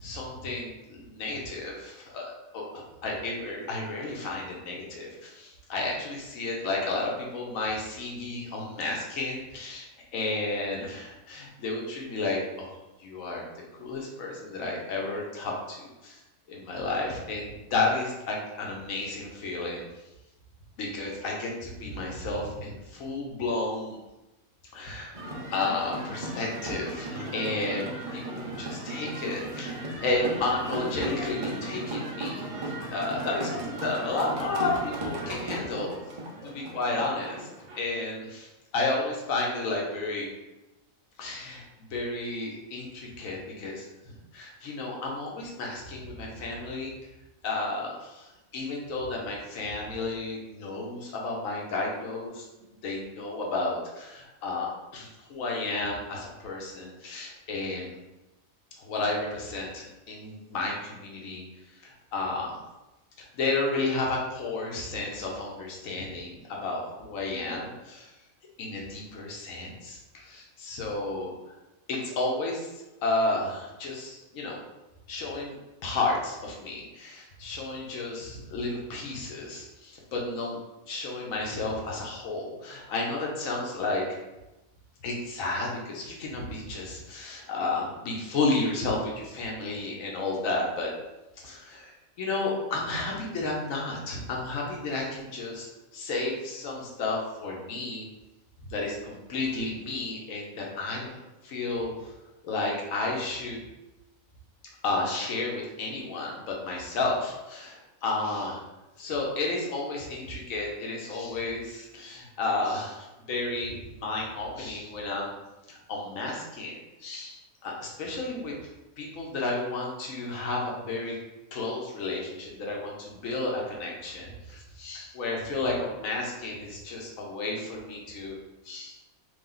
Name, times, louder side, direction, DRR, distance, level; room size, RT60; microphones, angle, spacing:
voice 1, 0.0-9.9 10.1-13.4 13.8-16.2 16.5-19.8 20.8-24.0 24.7-25.1 25.5-35.9 36.4-37.5 37.8-40.3 41.2-46.9 47.4-52.5 52.8-58.0 58.8-61.5 61.8-62.6 63.2-68.1 68.6-71.6 71.9-72.7 73.0-74.6 75.1-75.5 75.8-80.6 80.9-84.0 85.0-90.9 91.4-91.9 92.2-98.1 98.6-102.1 102.4-103.6 104.8-108.6 109.0-115.3 115.7-118.5 119.0-121.2 121.5-128.4 128.6-129.0, left 2 dB, 75° left, -1 dB, 1.2 m, -32 dB
sound 1, 25.1-37.8, right 1 dB, 60° right, 0.3 m, -36 dB
3.2 x 2.9 x 3.8 m, 1.0 s
omnidirectional pair, 1.4 m